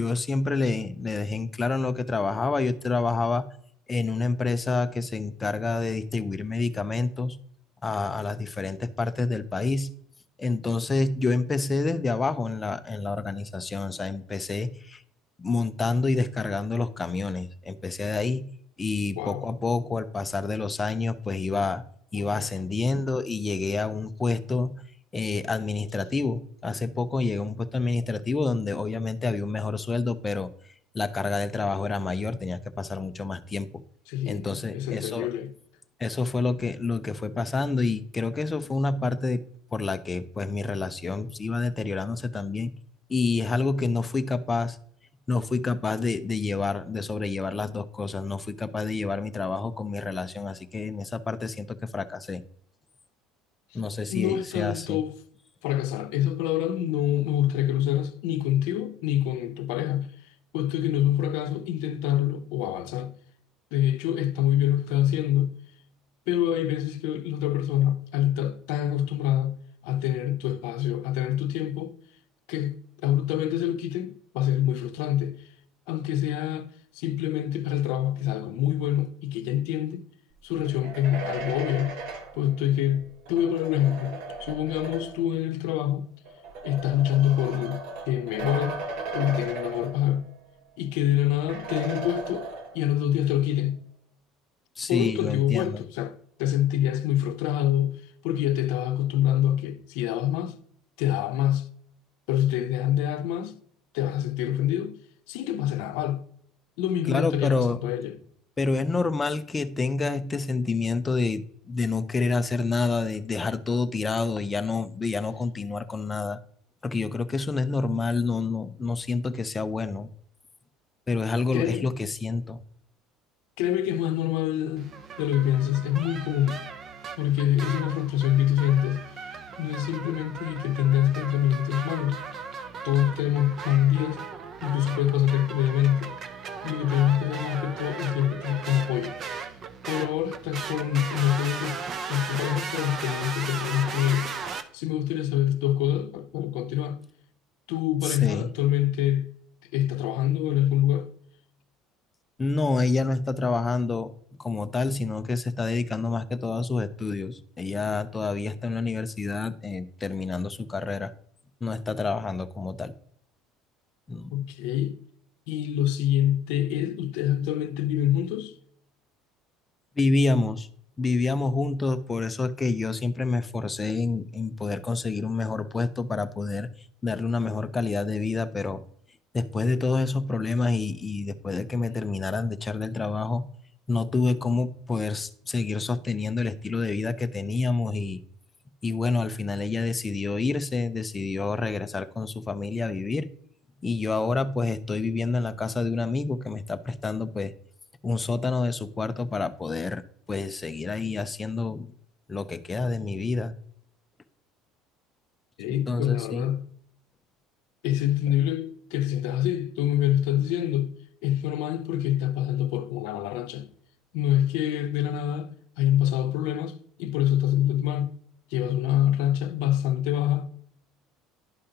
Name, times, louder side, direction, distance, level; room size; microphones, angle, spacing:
voice 1, 0.0-3.5 3.9-7.4 7.8-9.9 10.4-15.0 15.4-18.4 18.8-21.8 22.1-24.7 25.1-30.5 30.9-33.8 34.3-35.3 36.0-39.4 39.7-42.7 43.1-44.8 45.3-52.4 53.7-55.0 94.8-95.8 107.1-107.8 108.6-116.4 116.8-120.1 121.1-122.6 148.0-148.5 152.4-154.1 154.4-161.1 161.6-162.9 164.1-164.3 170.0-170.7 171.0-176.7 177.0-178.8 179.3-183.5 183.9-188.2 188.8-193.3 193.8-197.5 198.0-200.0 200.3-201.9 202.3-203.5 205.7-206.5, left 3 dB, 15° left, 0.5 m, -28 dB
voice 2, 22.2-22.5 34.1-35.5 54.1-55.2 55.6-60.1 60.5-63.2 63.7-65.5 66.3-72.0 72.5-75.4 75.9-80.0 80.4-82.0 82.3-86.1 86.6-88.8 89.1-90.3 90.8-92.5 92.7-93.8 94.9-98.0 98.2-100.6 101.0-101.7 102.3-103.6 103.9-105.0 105.3-106.2 106.8-108.2 121.5-121.9 123.6-126.6 127.2-129.3 129.6-132.2 132.8-134.2 134.6-136.1 136.6-139.4 139.9-141.8 142.1-144.3 144.7-147.0 147.7-149.3 149.7-151.1 164.3-165.0 165.5-168.5 205.6-206.7 207.8-211.0 211.2-213.7 214.1-218.2 218.5-220.5, left 12 dB, 80° left, 0.6 m, -26 dB
sound 1, 80.6-85.3 86.3-90.4 90.7-90.8 91.5-93.0, right 3 dB, 75° right, 1.3 m, -37 dB
sound 2, 124.8-144.6, right 5 dB, 35° right, 0.6 m, -37 dB
11.5 x 5.1 x 2.8 m
cardioid pair, 155°, 0 cm